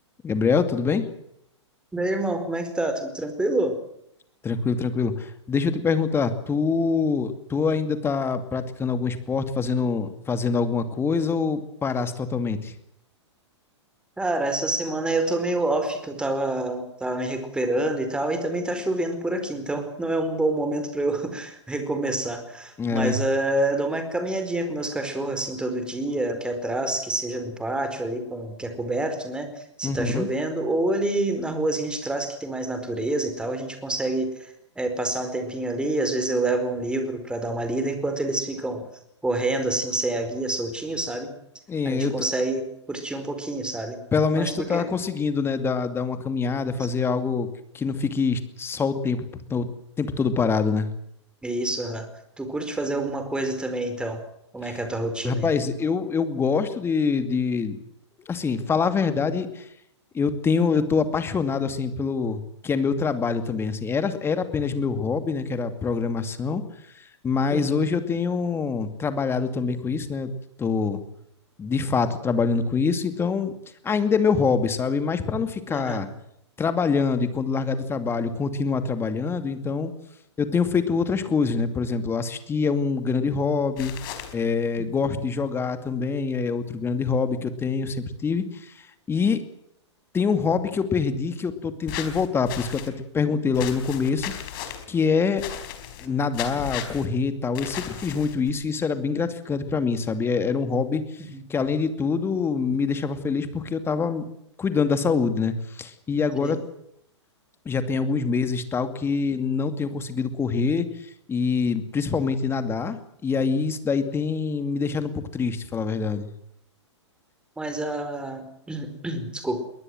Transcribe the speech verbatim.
Gabriel, tudo bem? Meu irmão, como é que tá? Tudo tranquilo? Tranquilo, tranquilo. Deixa eu te perguntar, tu, tu ainda tá praticando algum esporte, fazendo, fazendo alguma coisa ou paraste totalmente? Cara, essa semana eu tô meio off, que eu tava, tava me recuperando e tal, e também tá chovendo por aqui, então não é um bom momento para eu recomeçar. Mas É, é, dou uma caminhadinha com meus cachorros, assim, todo dia, aqui atrás, que seja no pátio ali, com, que é coberto, né? Se tá uhum, chovendo, ou ali na ruazinha de trás, que tem mais natureza e tal, a gente consegue é, passar um tempinho ali, às vezes eu levo um livro para dar uma lida, enquanto eles ficam correndo, assim, sem a guia, soltinho, sabe? A e gente eu, t- consegue curtir um pouquinho, sabe? pelo menos Mas tu tá porque, conseguindo, né, dar, dar uma caminhada, fazer algo que não fique só o tempo, o tempo todo parado, né? é isso, aham. Tu curte fazer alguma coisa também, então? Como é que é a tua rotina aí? Rapaz, eu, eu gosto de, de, assim, falar a verdade, eu tenho, eu tô apaixonado, assim, pelo que é meu trabalho também, assim. Era, era apenas meu hobby, né, que era programação, mas hoje eu tenho trabalhado também com isso, né? Tô, de fato, trabalhando com isso, então ainda é meu hobby, sabe? Mas para não Aham. ficar trabalhando e quando largar do trabalho continuar trabalhando, então eu tenho feito outras coisas, né? Por exemplo, assistir é um grande hobby, é, gosto de jogar também, é outro grande hobby que eu tenho, sempre tive. E tem um hobby que eu perdi que eu estou tentando voltar, por isso que eu até te perguntei logo no começo, que é nadar, correr e tal. Eu sempre fiz muito isso e isso era bem gratificante para mim, sabe? É- Era um hobby que, além de tudo, me deixava feliz porque eu estava cuidando da saúde, né? E agora Sim. já tem alguns meses tal que não tenho conseguido correr e principalmente nadar, e aí isso daí tem me deixado um pouco triste, falar a verdade. Mas a. Desculpa.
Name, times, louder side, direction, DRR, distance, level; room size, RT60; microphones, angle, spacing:
voice 1, 0.2-1.0 4.4-12.7 22.8-23.2 29.8-30.3 41.7-42.3 44.1-47.5 47.7-49.7 50.0-50.9 55.2-57.8 58.3-59.7 60.1-66.6 66.9-70.3 70.6-71.0 71.6-73.5 73.8-76.1 76.6-79.9 80.4-83.9 84.3-89.4 90.1-94.3 94.6-95.6 96.0-101.2 101.5-104.2 104.6-106.6 107.7-113.0 113.2-116.3, left 5 dB, 15° left, 10 dB, 2.4 m, -25 dB
voice 2, 1.9-3.8 14.2-38.8 39.2-41.4 41.8-44.0 44.3-44.9 46.8-46.9 51.4-52.1 52.4-54.2 54.5-55.5 67.5-67.9 75.7-76.0 84.8-85.1 101.3-101.4 106.4-106.6 117.6-119.6, right 2 dB, 5° right, 8 dB, 4.6 m, -27 dB
sound 1, 83.8-84.3 91.9-92.9 93.5-94.8 95.4-96.1 96.3-97.1 97.5-98.5, left 11 dB, 45° left, 4.2 m, -35 dB
22.5 x 19.5 x 7.8 m, 0.75 s
hypercardioid pair, 115°, 15 cm